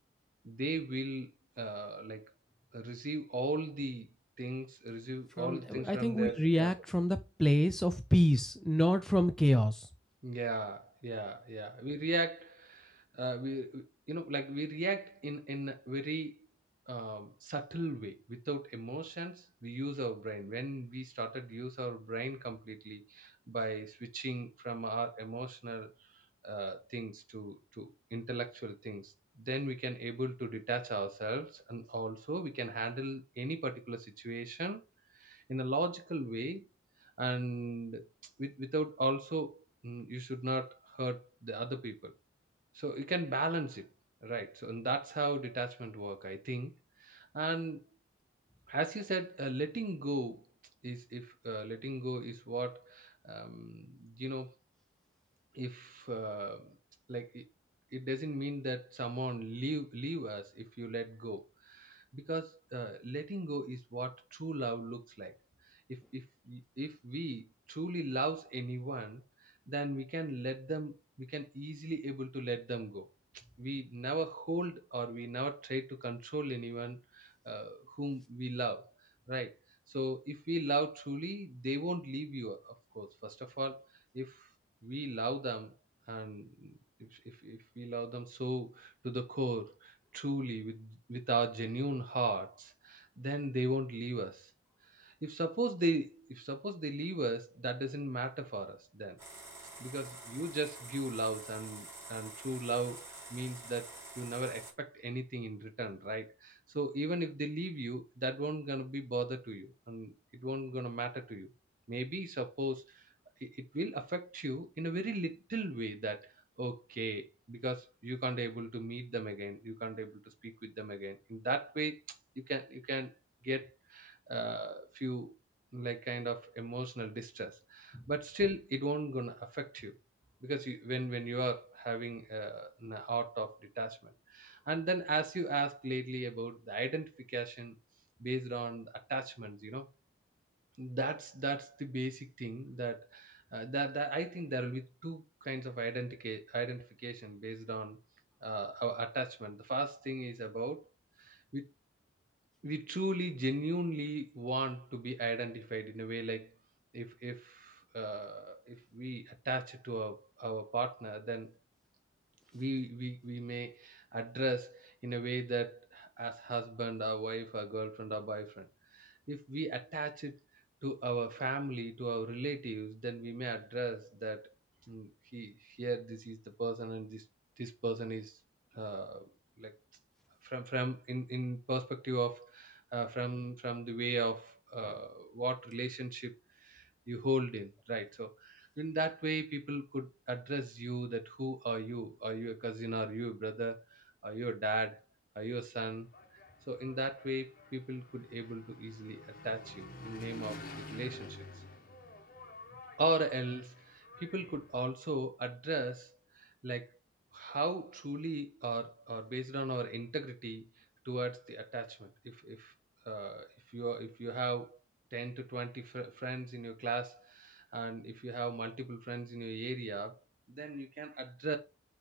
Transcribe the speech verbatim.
they will uh, like receive all the things receive all From, things I from think we their yeah. react from the place of peace, not from chaos. Yeah, yeah, yeah. We react. Uh, we you know like we react in in a very um, subtle way without emotions. We use our brain. When we started to use our brain completely by switching from our emotional uh, things to to intellectual things, then we can able to detach ourselves, and also we can handle any particular situation in a logical way, and with, without also mm, you should not hurt the other people, so you can balance it, right? So and that's how detachment work, I think. And as you said, uh, letting go is if uh, letting go is what um, you know if uh, like it, it doesn't mean that someone leave leave us if you let go, because uh, letting go is what true love looks like. If if if we truly loves anyone, then we can let them we can easily able to let them go. We never hold or we never try to control anyone uh, whom we love, right? So if we love truly, they won't leave you, of course. First of all, if we love them, and if, if, if we love them so to the core, truly, with with our genuine hearts, then they won't leave us. If suppose they if suppose they leave us, that doesn't matter for us then, because you just give loves, and and true love means that you never expect anything in return, right? So even if they leave you, that won't gonna be bother to you, and it won't gonna matter to you. Maybe suppose it, it will affect you in a very little way, that okay, because you can't able to meet them again, you can't able to speak with them again. In that way, you can you can get uh, few like kind of emotional distress, but still it won't gonna affect you, because you, when when you are having uh, an art of detachment. And then, as you asked lately about the identification based on the attachments, you know that's that's the basic thing, that uh, that, that I think there will be two kinds of identica- identification based on uh, our attachment. The first thing is about, we we truly genuinely want to be identified in a way, like if if uh, if we attach it to our, our partner, then we, we we may address in a way that as husband or wife or girlfriend or boyfriend. If we attach it to our family, to our relatives, then we may address that, mm, he here this is the person, and this this person is uh, like from from in in perspective of uh, from from the way of uh, what relationship you hold in, right? So in that way, people could address you, that who are you? Are you a cousin? Are you a brother? Are you a dad? Are you a son? So in that way, people could able to easily attach you in name of the relationships. Or else, people could also address, like, how truly, or or based on our integrity towards the attachment. If if uh, if you are, if you have ten to twenty fr- friends in your class, and if you have multiple friends in your area, then you can address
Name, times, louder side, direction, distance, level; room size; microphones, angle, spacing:
voice 1, 0.4-1.3 1.6-2.3 2.7-4.1 4.4-6.7 10.2-16.3 16.9-25.9 26.4-34.8 35.2-36.6 37.2-38.0 38.4-42.1 42.7-43.9 44.2-46.7 47.0-47.8 48.7-50.4 50.8-54.5 55.5-56.7 57.1-57.4 57.9-65.3 66.1-69.2 69.7-73.1 73.6-78.9 79.3-79.5 79.9-83.9 84.1-84.5 84.8-85.7 86.1-86.7 87.0-94.5 95.0-99.2 99.8-103.9 104.2-111.5 111.9-113.0 113.4-116.3 116.6-122.0 122.5-123.1 123.4-125.3 125.7-129.9 130.4-137.7 138.2-139.9 140.8-148.0 148.4-150.8 151.2-151.6 152.6-156.5 156.9-161.5 162.5-168.7 168.9-170.4 170.8-174.5 174.9-177.2 177.6-178.3 178.7-179.3 179.6-179.7 180.4-186.3 186.6-195.0 195.3-196.1 196.7-201.4 203.0-206.1 206.4-206.9 207.3-210.7 211.0-212.7 213.1-213.5 213.7-214.8 215.1-220.1 220.5-221.6, right 2 dB, 45° right, 1.1 m, -37 dB
voice 2, 5.4-9.9 127.9-128.0 184.8-185.0, equal, 5° left, 0.3 m, -28 dB
sound 1, 99.2-104.7, right 2 dB, 15° right, 2.9 m, -48 dB
Engine, 196.0-204.7, left 2 dB, 45° left, 1.3 m, -50 dB
5.9 x 4.8 x 4.7 m
head